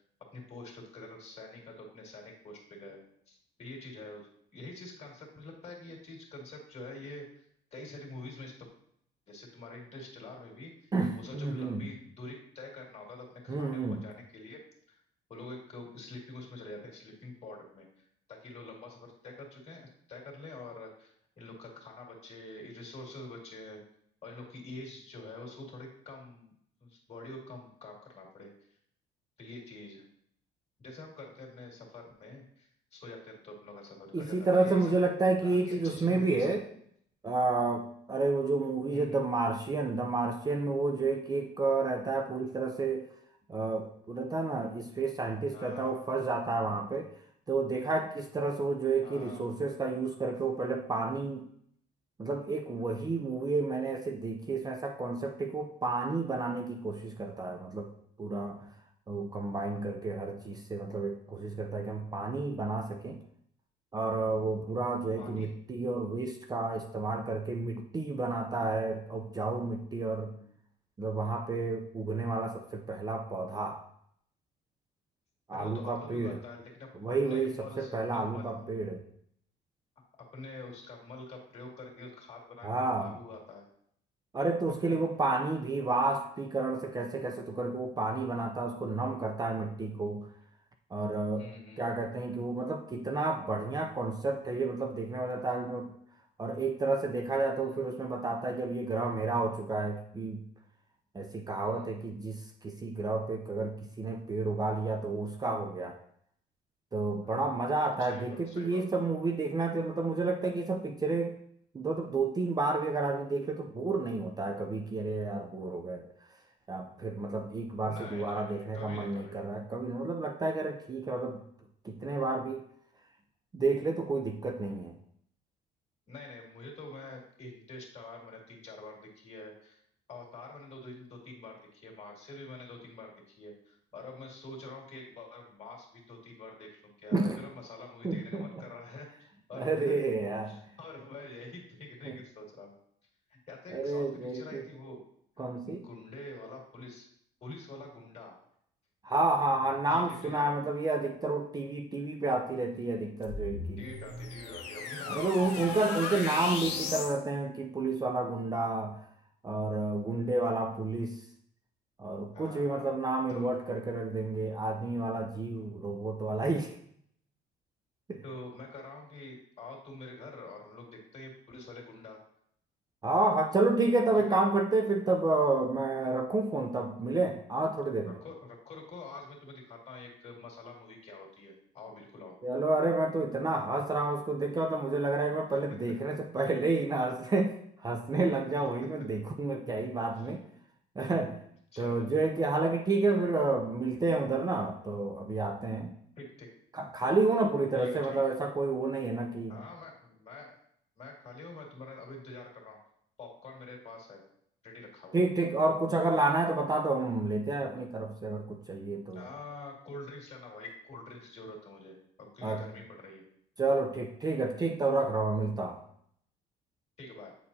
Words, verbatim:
अपनी पोस्ट, अगर सैनिक है तो अपने सैनिक पोस्ट पे गए। तो ये चीज है। यही चीज कंसेप्ट मुझे लगता है कि ये चीज कंसेप्ट जो है ये कई सारी मूवीज में इस्तेमाल, जैसे तुम्हारे इंटरस्टेलर में भी वो सब जब हम्म लंबी दूरी तय करना होता है तो अपने हम्म खाने को हम्म बचाने के लिए वो लोग एक स्लीपिंग उसमें चले जाते हैं, स्लीपिंग पॉड में, ताकि लोग लंबा सफर तय कर चुके हैं, तय कर लें, और इन लोग का खाना बचे, रिसोर्सेज बचे, और इन लोग की एज जो है उसको थोड़ी कम, बॉडी को कम काम करना पड़े। तो ये चीज जैसे हम करते हैं अपने सफर में, सो जाते हैं तो अपनों का सफर कर इसी जाता है, तो तरह से यही मुझे सब लगता है कि ये काफी चीज अच्छी उसमें भी मूवीज है। है। आ, अरे वो जो मूवी है द मार्शियन, द मार्शियन में वो जो है कि एक रहता है पूरी तरह से, आ, वो रहता है ना स्पेस साइंटिस्ट रहता है, हाँ वो फंस जाता है वहां पे। तो देखा है किस तरह से वो जो है कि हाँ रिसोर्सेज का यूज करके वो पहले पानी, मतलब एक वही मूवी मैंने ऐसे देखी है, इसमें ऐसा कॉन्सेप्ट है कि वो पानी बनाने की कोशिश करता है, मतलब पूरा वो कंबाइन करके हर चीज़ से, मतलब एक कोशिश करता है कि हम पानी बना सकें। और वो पूरा जो है कि पानी। मिट्टी और वेस्ट का इस्तेमाल करके मिट्टी बनाता है, उपजाऊ मिट्टी, और मतलब वहाँ पे उगने वाला सबसे पहला पौधा वो आलू तो का मतलब पेड़, उगाता है, लेकिन अप, वही अपने वही मल सबसे से पहला अपने आलू का मल पेड़। अपने उसका मल का प्रयोग करके उस खाद बना के हाँ, आलू आता है। अरे तो उसके लिए वो पानी भी वाष्पीकरण से कैसे कैसे तो करके वो पानी बनाता है, उसको नम करता है मिट्टी को। और अ, हम्म क्या हम्म कहते हैं कि वो मतलब कितना बढ़िया कॉन्सेप्ट है ये, मतलब देखने में जाता है वो। और एक तरह से देखा जाए तो फिर उसमें बताता है कि अब ये ग्रह मेरा हो चुका है, क्योंकि ऐसी कहावत है कि जिस किसी ग्रह पे अगर किसी ने पेड़ उगा लिया तो वो उसका हो गया। तो बड़ा मजा आता है सही देख के। बात, तो सही ये बात। सब मूवी देखना तो मतलब मुझे लगता है कि ये सब पिक्चरें दो तो दो तीन बार भी अगर आदमी देख ले तो बोर नहीं होता है कभी कि अरे यार बोर हो गए, या फिर मतलब एक बार से नहीं दोबारा नहीं नहीं, देखने का कभी मन नहीं कर कभी। रहा है, कभी नहीं। मतलब लगता है कि अरे ठीक है, मतलब कितने बार भी देख ले तो कोई दिक्कत नहीं है। नहीं नहीं, मुझे तो, मैं इंटरस्टेलर मैंने तीन चार बार देखी है, अवतार मैंने दो तीन दो तीन बार देखी है, मार्शियल भी मैंने दो तीन बार देखी है, और अब मैं सोच रहा हूँ कि एक बार मास भी दो तीन बार देख लूं, क्या मुझे ना मसाला मूवी देखने का मन कर रहा है। और अरे मैं यार, और मैं यही देखने की सोच रहा हूँ। या तो एक अरे साउथ की पिक्चर आई थी वो, कौन सी? गुंडे वाला पुलिस, पुलिस वाला गुंडा, हाँ हाँ हाँ, ये नाम देखी सुना है, है? मतलब ये अधिकतर वो टीवी टीवी पे आती रहती है अधिकतर जो है कि, टीवी पे आती, टीवी पे आती है, मुझे ना मतलब उन, उनका उनके मैं नाम भी इसी तरह रहते हैं कि पुलिस वाला गुंडा और गुंडे वाला पुलिस, और कुछ भी हाँ मतलब नाम तो इन्वर्ट करके रख देंगे, आदमी वाला जीव रोबोट वाला ही। तो मैं कह रहा हूँ कि आओ तुम मेरे घर और हम लोग देखते हैं ये पुलिस वाले गुंडा। हाँ हाँ, चलो ठीक है, तब एक काम करते हैं फिर, तब अ, मैं रखूँ फोन, तब मिले आओ थोड़ी देर में। रखो रखो रखो, आज मैं तुम्हें दिखाता हूँ एक मसाला मूवी क्या होती है, आओ बिल्कुल आओ। चलो, अरे मैं तो इतना हंस रहा हूँ उसको देख के, मतलब मुझे लग रहा है कि मैं पहले देखने से पहले ही ना हंसने हंसने लग जाऊँ, वही मैं देखूंगा क्या ही बाद में। तो चलो, जो है कि हालांकि ठीक है फिर अ, मिलते हैं उधर ना, तो अभी आते हैं। ठीक ठीक। खा, खाली हूँ ना पूरी तरह ठीक है से, ठीक मतलब है। ऐसा कोई वो नहीं है ना कि, हाँ मैं मैं मैं खाली हूँ, मैं तुम्हारा अभी इंतजार कर रहा हूँ, पॉपकॉर्न मेरे पास है, रेडी रखा हुआ है। ठीक ठीक, और कुछ अगर लाना है तो बता दो, हम लेते हैं अपनी तरफ से अगर कुछ चाहिए तो। हाँ कोल्ड ड्रिंक्स लेना भाई, कोल्ड ड्रिंक्स की जरूरत है मुझे अब, क्योंकि अ, गर्मी पड़ रही है। चलो ठीक ठीक है, ठीक, तब रख रहा हूँ, मिलता हूँ। ठीक है, बाय।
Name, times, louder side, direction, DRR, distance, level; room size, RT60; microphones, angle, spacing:
voice 1, 0.3-3.0 3.3-7.4 7.7-8.7 9.3-14.6 14.9-15.0 15.3-23.8 24.2-26.5 26.8-28.8 29.4-30.0 30.8-35.0 35.4-36.6 38.9-39.2 45.5-46.0 49.0-49.4 65.2-65.5 70.1-70.5 75.5-77.0 77.2-78.5 80.3-83.6 91.3-91.9 97.5-97.8 101.6-102.0 107.2-107.5 108.0-108.8 117.8-119.4 126.1-129.8 130.1-139.1 139.5-140.0 140.5-142.7 143.3-145.0 145.4-147.1 147.4-148.4 149.9-150.6 153.8-156.1 160.1-160.4 162.3-162.9 163.3-163.6 168.2-172.2 174.2-174.4 178.0-182.4 191.7-192.1 196.2-196.6 197.7-198.2 199.5-200.6 201.0-202.8 203.2-204.2 204.6-205.2 209.1-213.3 217.0-217.3, left 2 dB, 40° left, -1 dB, 2.2 m, -46 dB
voice 2, 10.9-11.9 13.5-14.0 34.1-36.7 37.2-43.1 43.5-47.1 47.5-51.5 52.2-57.9 58.2-58.7 59.1-63.2 63.9-70.3 71.0-73.8 75.5-76.4 76.9-79.0 82.6-83.1 84.3-90.3 90.9-91.5 91.8-95.9 96.4-100.4 101.1-106.0 106.9-111.4 111.7-116.1 116.7-121.4 121.8-122.6 123.5-124.9 137.1-137.4 138.0-138.6 139.5-140.6 142.1-142.2 143.7-144.6 145.4-145.8 149.0-153.8 155.1-159.0 159.4-161.2 162.0-166.8 168.1-168.2 173.0-178.2 182.4-190.4 191.0-191.4 191.8-195.9 196.7-199.6 205.1-209.3 212.4-212.6 213.6-215.8, right 3 dB, 25° right, 4 dB, 0.5 m, -30 dB
sound 1, 153.2-157.2, left 5 dB, 85° left, 1.0 m, -36 dB
8.9 x 4.3 x 2.8 m, 0.67 s
cardioid pair, 110°, 17 cm